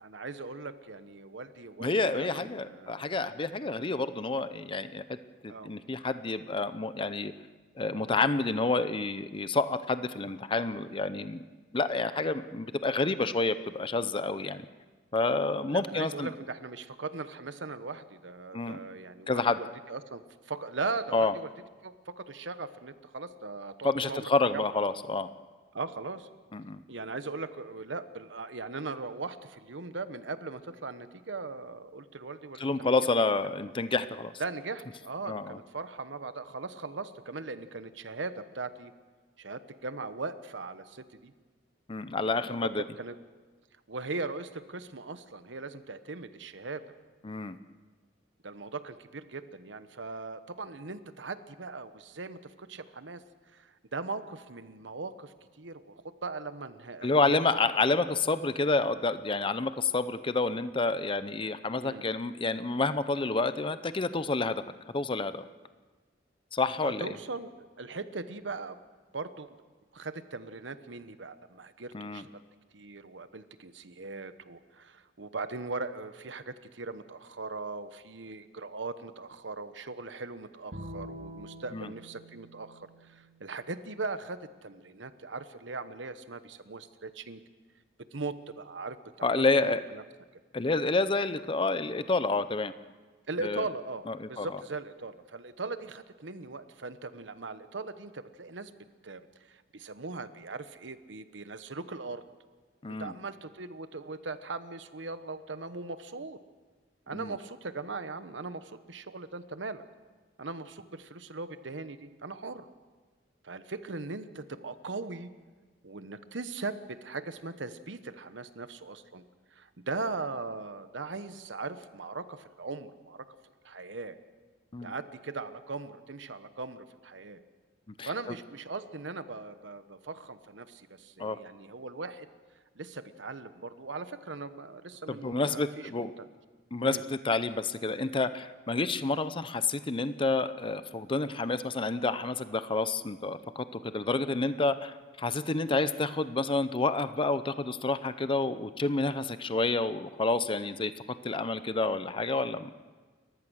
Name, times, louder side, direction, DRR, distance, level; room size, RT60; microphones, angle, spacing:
voice 1, 0.0-3.0 5.5-5.7 15.7-21.5 21.8-24.7 25.7-26.3 26.9-33.0 34.4-38.9 39.4-41.3 42.3-43.1 43.9-46.8 48.4-53.2 53.5-57.4 61.8-62.0 66.8-67.5 67.8-68.8 69.1-69.6 69.9-72.4 72.7-87.4 88.1-90.0 93.3-98.7 99.0-99.2 99.5-102.2 103.0-106.4 107.1-109.8 110.4-112.7 113.4-115.3 115.8-119.2 119.5-124.2 124.8-127.4 128.1-132.3 132.7-136.3 136.8-137.0, right 3 dB, 90° right, 12 dB, 1.1 m, -39 dB
voice 2, 1.8-5.0 5.4-7.3 7.8-11.4 11.7-14.6 15.1-16.3 18.5-18.8 19.3-19.6 21.1-21.3 23.8-25.3 26.5-26.8 32.6-34.3 35.3-35.6 41.9-42.8 47.2-47.6 57.0-64.6 64.9-65.5 66.5-67.1 71.9-72.2 81.7-81.9 89.2-89.8 90.5-92.7 93.4-93.6 94.1-94.5 102.8-103.1 107.1-107.3 124.7-124.9 128.0-128.1 131.2-131.4 135.1-136.1 136.7-150.9 151.2-152.7, left 3 dB, 30° left, 13 dB, 0.6 m, -29 dB
Bowed string instrument, 80.7-84.0, right 1 dB, 55° right, 2.3 m, -46 dB
30.0 x 14.5 x 6.4 m, 1.3 s
head